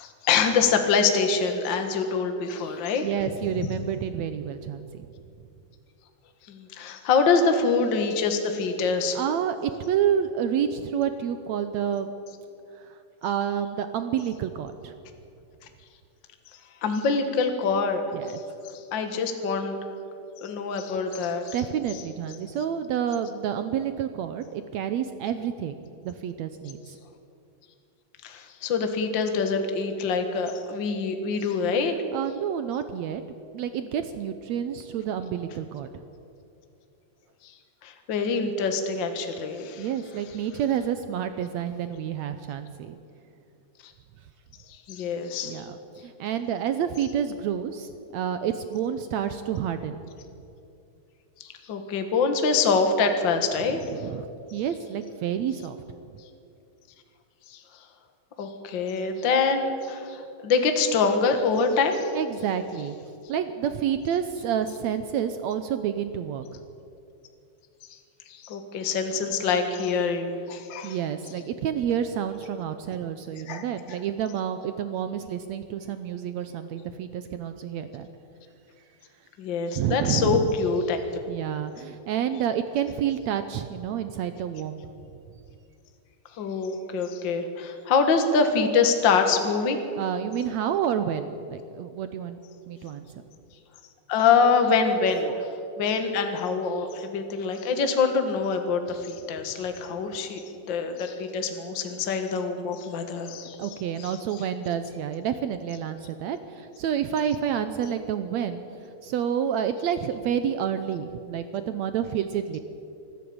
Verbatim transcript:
The supply station, as you told before, right? Yes, you remembered it very well, Chansey. How does the food reaches the fetus? Uh, it will reach through a tube called the um, the umbilical cord. Umbilical cord. Yes, I just want to know about that. definitely, Chansey. So the the umbilical cord, it carries everything the fetus needs. So the fetus doesn't eat like uh, we we do, right? Uh, no, not yet. Like it gets nutrients through the umbilical cord. Very interesting, actually. Yes, like nature has a smart design than we have, Chansey. Yes. Yeah. And as the fetus grows, uh, its bone starts to harden. Okay, bones were soft at first, right? Yes, like very soft. Okay, then they get stronger over time. Exactly. Like the fetus uh, senses also begin to work. Okay, senses like hearing. Yes, like it can hear sounds from outside also, you know that. Like if the mom if the mom is listening to some music or something, the fetus can also hear that. Yes, that's so cute, actually. Yeah. And uh, it can feel touch, you know, inside the womb. Okay, okay. How does the fetus starts moving? Uh, you mean how or when? Like uh, what do you want me to answer? Uh, when, when, when, and how, or everything. Like, I just want to know about the fetus, like how she, the that fetus moves inside the womb of mother. Okay, and also when does, yeah, yeah, definitely I'll answer that. So if I if I answer like the when, so uh, it's like very early, like but the mother feels it late.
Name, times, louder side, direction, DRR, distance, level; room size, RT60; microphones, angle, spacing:
voice 1, 0.0-3.1 6.5-9.2 16.8-18.0 18.7-19.7 20.4-21.6 28.2-31.9 37.8-39.9 44.9-45.6 51.7-53.9 57.5-57.6 58.4-62.1 68.3-71.0 73.5-73.6 73.9-74.0 79.4-81.0 86.4-89.8 94.1-95.4 95.8-100.4 100.7-103.6 104.0-104.2, left 5 dB, 45° left, 6 dB, 1.9 m, -25 dB
voice 2, 3.0-4.9 9.1-12.1 12.8-14.9 18.1-18.4 21.5-25.7 26.0-27.0 32.1-33.2 33.5-35.9 39.8-43.0 45.4-50.0 53.9-54.3 54.5-55.8 62.1-62.9 63.3-66.4 70.8-78.1 79.7-80.5 81.3-84.8 90.0-92.4 92.7-93.1 103.6-108.6 109.0-112.6, right 9 dB, 75° right, 10 dB, 1.7 m, -29 dB
24.0 x 13.0 x 8.8 m, 2.6 s
omnidirectional pair, 3.8 m